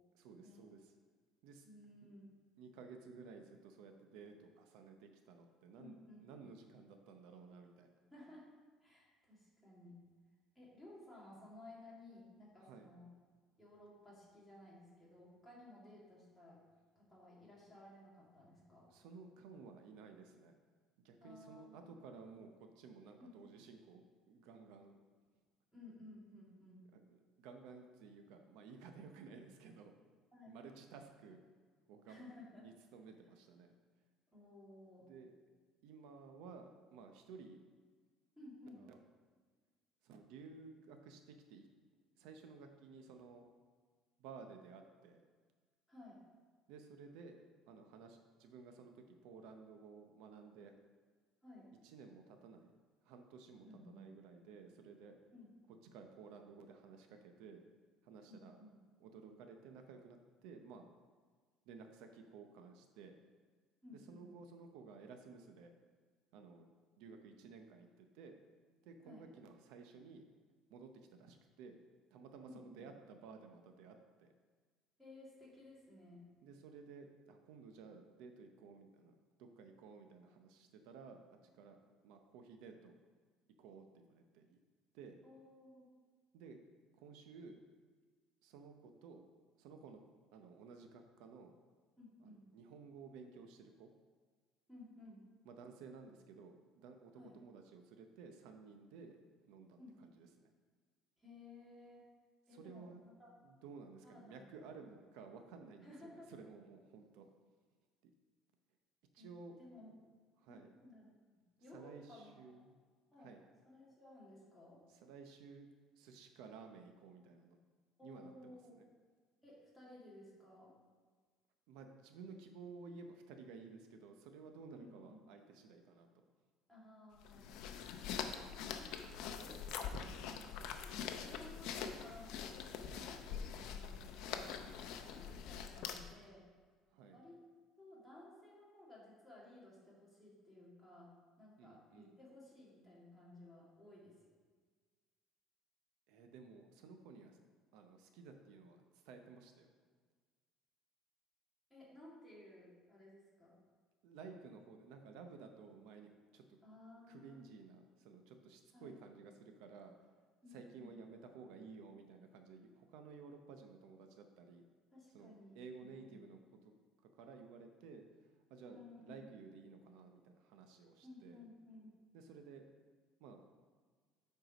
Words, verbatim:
そうですそうです。で、にかげつぐらいずっとそうやってデートを重ねてきたのって何、何の時間だったんだろうなみたいな。確かに。え、りょうさんはその間に、なんかそはい。の、ヨーロッパ式じゃないですけど、他にもデートした方はいらっしゃられなかったんですか？その間はいないですね。逆にその後からあもうこっちもなんか同時進行ガンガン、うんうんうんうんガンガンっていうか、まあ言い方良くないですけど、うん。はい。マルチタスクをがんに努めてましたね。おお。で、今はまあ一人、うんうん。その留学してきて、最初の楽器にそのバーで出会って、はい。で、それであの話自分がその時ポーランド語を学んではい。いちねんも経たない、半年も経たないぐらいで、それでうん。こっちからポーランド語で話しかけて、話したら驚かれて仲良くなって、まあ、連絡先交換して、うんうで、その後、ん。その子がエラスムスであの留学いちねんかん行ってて、で、はい。今学期の最初に戻ってきたらしくて、たまたまその出会ったバーでまた出会って、えー、素敵ですね。で、それで、あ、今度じゃあデート行こうみたいな、どっか行こうみたいな話してたら、あっちから、まあ、コーヒーデート行こうって言われて行っおて、お。で、今週、その子と、その子の、あの同じ学科の、うんうあの日ん。本語を勉強してる子、うんうん。まあ、男性なんですけど、だ男友はい。達を連れてさんにんで飲んだって感じうん。ですね。へえ。え、それはでも、また、どうなんですかね、は脈あるのかわかんないんですよね、それももう本当。でい。え、で一応、も、はい、なんだろう。ヨー再来週、ロッパの、はい、はい、それ違うんですか？再来週、寿司かラーメン行こうみたいなのおにはなってますね。おー。え、二人でですか？まあ、自分の希望を言えばふたりがいいんですけど、それはどうなうんうるかはん。相手次第かなと。ああ、確かに。え、それこそ私結構、あの、海外行ったので、はい。割と男性の方が実はリードしてほしいっていうか、なんうんうか言ってん。ほしいみたいな感じは多いです。えーでも、その子にはあの好きだっていうのは伝えてましたよ。え、なんていう、あれですか？ライクの方で、なんかラブだと前にちょっとクリンジーな、あそのちょっとしつあー、こい感じがするから、うんう最近はやめたん。方がいいよみたいな感じで、他のヨーロッパ人の友達だったり、そ確かの英語に。ネイティブの子とかから言われて、あ、じゃあ、うんうライク言うん。でいいのかなみたいな話をうんうして、んうん。で、それで、まあ、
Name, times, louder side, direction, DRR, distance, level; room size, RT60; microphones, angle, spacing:
voice 1, 0.1-0.9 1.4-1.7 2.6-7.9 12.6-12.9 18.9-20.6 21.0-25.0 26.9-29.9 30.5-31.4 31.9-32.3 32.6-33.7 35.1-35.3 35.8-37.6 38.8-39.0 40.0-41.7 42.2-43.5 44.2-45.2 46.7-50.7 51.8-52.7 53.0-55.2 55.8-57.6 58.0-58.6 59.0-60.9 61.7-63.2 63.9-65.7 66.3-66.7 67.0-68.4 68.8-70.2 70.7-70.9 71.2-71.8 72.1-74.3 76.4-83.0 83.6-84.6 84.9-85.2 86.3-86.6 86.9-87.6 88.4-89.3 89.6-90.0 90.3-91.5 92.2-93.9 95.4-99.2 99.5-100.5 102.5-103.0 103.4-107.3 108.0-108.1 109.1-109.6 110.4-110.7 111.7-112.7 113.2-113.5 114.9-115.7 116.0-117.6 118.0-118.9 121.7-126.1 136.9-137.2 141.6-142.2 146.1-147.4 147.7-149.7 154.0-156.4 157.1-160.0 160.5-164.6 165.1-166.7 167.2-171.4 172.1-172.6 173.2-173.4, right 5 dB, 75° right, 5 dB, 0.6 m, -55 dB
voice 2, 1.6-2.3 5.8-6.5 8.1-8.5 8.8-10.0 10.6-13.1 13.6-16.6 17.0-18.9 21.2-21.9 23.2-23.3 25.7-26.9 30.3-30.6 32.1-32.7 34.3-35.1 38.4-38.9 45.9-46.2 51.4-51.7 53.6-54.1 55.3-55.5 58.3-58.8 63.8-64.3 69.0-69.2 72.4-72.9 75.0-76.2 85.2-85.9 92.0-92.5 94.7-95.2 97.2-97.4 99.8-100.0 101.2-102.0 102.5-103.3 104.0-104.7 105.8-106.3 109.2-109.9 110.4-112.6 113.1-113.3 113.6-114.8 118.0-118.8 119.4-120.7 124.8-125.2 126.7-127.5 128.6-134.5 134.8-136.5 137.1-137.5 137.8-144.3 151.7-153.6 156.6-157.4 158.7-159.0 160.4-161.0 164.9-166.3 168.6-169.2 171.0-171.9, left 1 dB, ahead, -8 dB, 1.9 m, -57 dB
Apple Ruminating, 127.2-136.2, left 7 dB, 60° left, 0.5 m, -44 dB
7.9 x 4.6 x 5.1 m, 1.5 s
cardioid pair, 175°, 0 cm